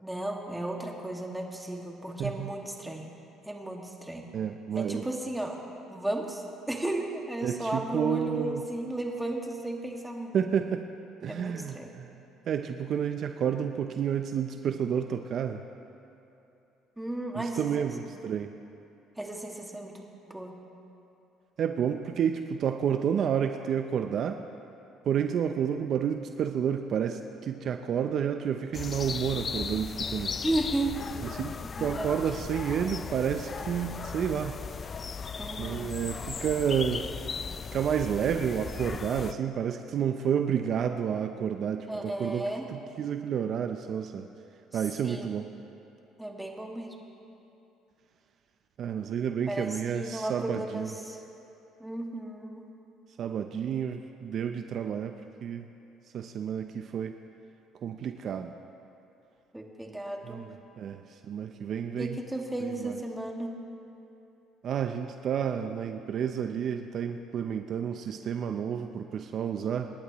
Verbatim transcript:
Não, é outra coisa, não é possível, porque é muito estranho. É muito estranho. É, É tipo mas assim, ó, vamos? Aí eu é só abro o olho tipo. assim, levanto sem pensar muito. É muito estranho. É tipo quando a gente acorda um pouquinho antes do despertador tocar. Hum, ai, Isso essa também é muito sensação. estranho. Essa sensação é muito boa. É bom porque aí, tipo, tu acordou na hora que tu ia acordar, porém tu não acordou com o barulho do despertador, que parece que te acorda, já tu já fica de mau humor acordando, escutando. Assim que tu acorda sem ele, parece que, sei lá, é, fica, fica mais leve o acordar, assim, parece que tu não foi obrigado a acordar, tipo, tu acordou porque tu É, quis aquele horário só, sabe? Ah, isso é muito bom. sim. É bem bom mesmo. Ah, mas ainda bem que Parece amanhã é que não acordou sabadinho. nas. Uhum. Sabadinho, deu de trabalhar porque essa semana aqui foi complicado. Foi pegado. É, semana que vem O que que tu vem, fez vem essa mais. semana? Ah, a gente tá na empresa ali, a gente tá implementando um sistema novo para o pessoal usar.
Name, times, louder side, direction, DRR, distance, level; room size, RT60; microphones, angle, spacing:
voice 1, 0.0-3.1 3.5-4.3 4.7-5.6 5.9-10.3 11.3-11.9 17.0-17.9 19.2-20.6 30.4-31.0 31.6-32.1 35.4-35.9 41.9-42.7 44.7-45.3 46.2-47.1 49.5-51.2 51.8-52.7 59.5-60.5 62.0-63.5, right 1 dB, 10° right, 0 dB, 2.0 m, -34 dB
voice 2, 2.2-2.5 4.3-5.1 7.4-8.6 10.3-10.9 11.2-12.1 12.5-15.6 17.4-18.5 21.6-24.4 25.1-30.3 31.3-31.5 31.8-34.6 35.6-37.0 37.7-44.2 44.7-45.5 48.8-50.9 53.2-55.1 55.4-55.6 56.1-57.2 57.8-58.5 60.3-61.0 61.3-62.2 62.6-63.0 64.6-69.9, right 8 dB, 55° right, 7 dB, 0.6 m, -30 dB
sound 1, 28.7-39.3, left 5 dB, 40° left, 0.5 m, -37 dB
27.0 x 11.0 x 3.1 m, 2.8 s
supercardioid pair, 80°, 0 cm